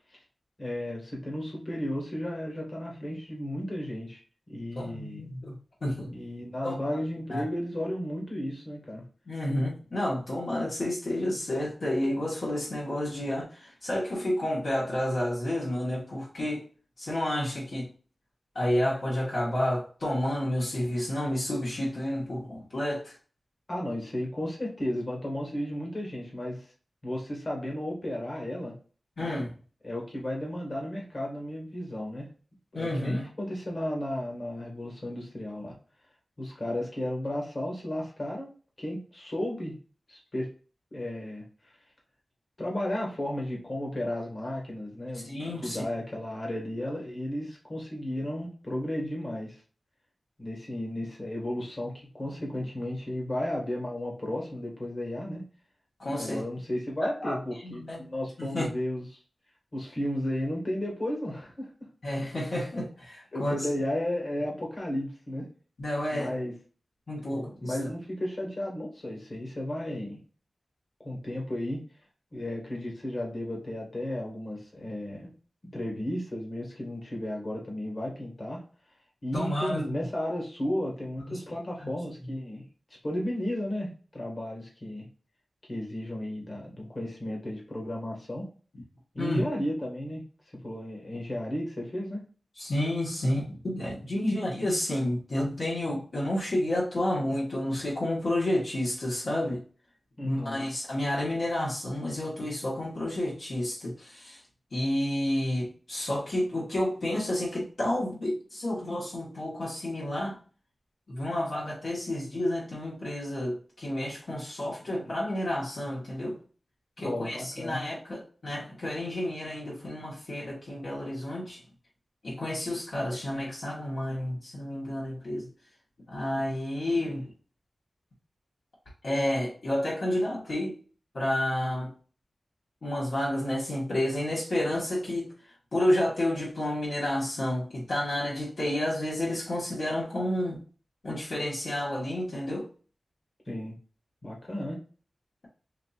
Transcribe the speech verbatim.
É, você tendo um superior, você já, já tá na frente de muita gente. E, e nas vagas de emprego, eles olham muito isso, né, cara? Uhum. Não, tomara que você esteja certa aí. Igual você falou esse negócio de ano. Sabe que eu fico com o pé atrás às vezes, mano? É porque você não acha que a I A pode acabar tomando meu serviço, não me substituindo por completo? Ah, não, isso aí com certeza vai tomar um serviço de muita gente, mas você sabendo operar ela Hum, é o que vai demandar no mercado, na minha visão, né? É que nem uhum. aconteceu na, na, na Revolução Industrial lá. Os caras que eram braçal se lascaram, quem soube espe- é, trabalhar a forma de como operar as máquinas, né? Sim, Estudar sim. aquela área ali, ela- eles conseguiram progredir mais nesse, nessa evolução que, consequentemente, vai haver uma, uma próxima depois da I A, né? Com Agora, eu certeza. não sei se vai ter, porque se nós formos ver os, os filmes aí, não tem depois, não. É. Com Depois da I A é, é apocalipse, né? Não, é Mas, um pouco disso. mas não fica chateado, não só isso aí. Você vai, com o tempo aí, é, acredito que você já deva ter até algumas é, entrevistas, mesmo que não tiver agora também vai pintar. E tem, Tomara. nessa área sua, tem muitas plataformas que disponibilizam, né? Trabalhos que, que exijam aí da, do conhecimento aí de programação. E Hum, engenharia também, né? Que você falou, é é engenharia que você fez, né? sim, sim. É, de engenharia, sim. Eu tenho, eu não cheguei a atuar muito, eu não sei como projetista, sabe? Uhum. Mas a minha área é mineração, mas eu atuei só como projetista. E só que o que eu penso assim que talvez eu possa um pouco assimilar, vi uma vaga até esses dias, né? Tem uma empresa que mexe com software para mineração, entendeu? Que eu Ó, conheci na bacana. época, na época que eu era engenheiro ainda, eu fui numa feira aqui em Belo Horizonte e conheci os caras, chama Hexagon Mining, se não me engano a empresa. Aí é, eu até candidatei para umas vagas nessa empresa e na esperança que, por eu já ter o diploma em mineração e estar na área de T I, às vezes eles consideram como um, um diferencial ali, entendeu? Sim, bacana.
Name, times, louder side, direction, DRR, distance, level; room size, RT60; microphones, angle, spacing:
voice 1, 0.6-4.2 4.5-5.3 6.1-9.0 11.2-11.3 23.7-26.7 27.0-28.7 29.8-32.3 32.7-35.7 36.4-38.5 38.8-39.8 40.1-40.5 40.9-41.5 42.6-45.3 45.6-49.6 50.4-55.4 56.2-59.1 59.7-61.7 63.3-65.5 66.1-66.5 67.6-70.2 71.0-71.8 72.3-75.3 75.7-78.6 79.2-82.7 83.0-85.1 85.7-88.5 89.1-90.2 90.6-92.3 100.2-100.6 117.0-117.8 127.0-127.2 143.5-143.8 144.2-144.8, left 1 dB, 50° left, -1 dB, 1.7 m, -34 dB
voice 2, 4.7-5.5 5.8-6.2 6.6-7.0 7.3-7.4 9.3-16.6 17.0-17.9 18.5-23.2 29.2-29.5 32.7-33.2 45.2-45.8 56.0-56.4 57.0-57.4 57.6-58.0 58.4-58.7 62.0-63.6 65.8-66.3 67.1-67.7 79.3-80.1 81.3-81.4 81.8-81.9 89.2-89.4 92.6-99.6 100.2-104.4 104.7-110.4 111.1-116.4 117.0-121.6 122.2-125.5 126.1-127.3 129.0-130.7 131.1-131.9 132.8-135.3 135.7-140.6 141.0-142.7, left 1 dB, 75° left, -6 dB, 1.5 m, -30 dB
5.0 x 2.8 x 2.4 m, 0.39 s
wide cardioid pair, 75°, 0 cm